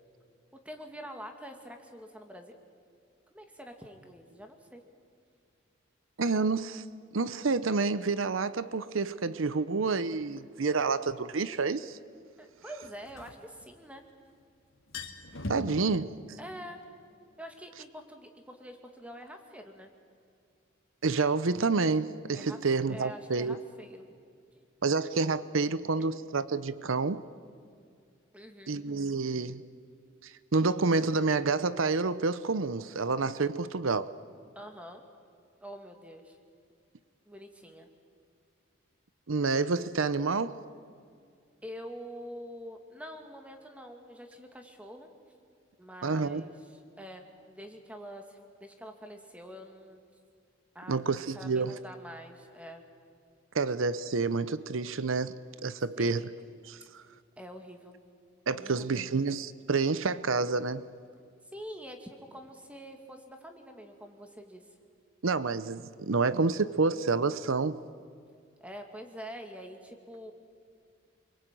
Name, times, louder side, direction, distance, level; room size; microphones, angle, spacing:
voice 1, 0.6-2.6 3.3-4.8 12.4-14.0 16.4-16.8 17.4-19.9 22.3-22.6 22.9-24.1 24.5-24.6 28.3-28.8 34.6-35.0 35.6-36.4 37.3-37.9 41.6-45.1 45.8-50.0 50.7-52.8 56.0-56.3 57.4-58.0 58.5-59.0 61.5-64.8 68.6-70.3, equal, 5° right, 2.4 m, -46 dB
voice 2, 6.2-6.8 7.1-12.0 15.5-16.2 21.0-23.6 24.8-27.2 28.7-29.6 30.2-34.1 39.3-40.6 46.0-46.4 50.9-51.8 53.5-56.3 56.6-57.0 58.5-60.8 65.2-67.8, right 4 dB, 80° right, 0.8 m, -29 dB
sound 1, 10.4-10.5 12.8-14.1 14.4-14.5 14.8-15.8, left 2 dB, 80° left, 2.5 m, -40 dB
28.5 x 23.0 x 9.2 m
head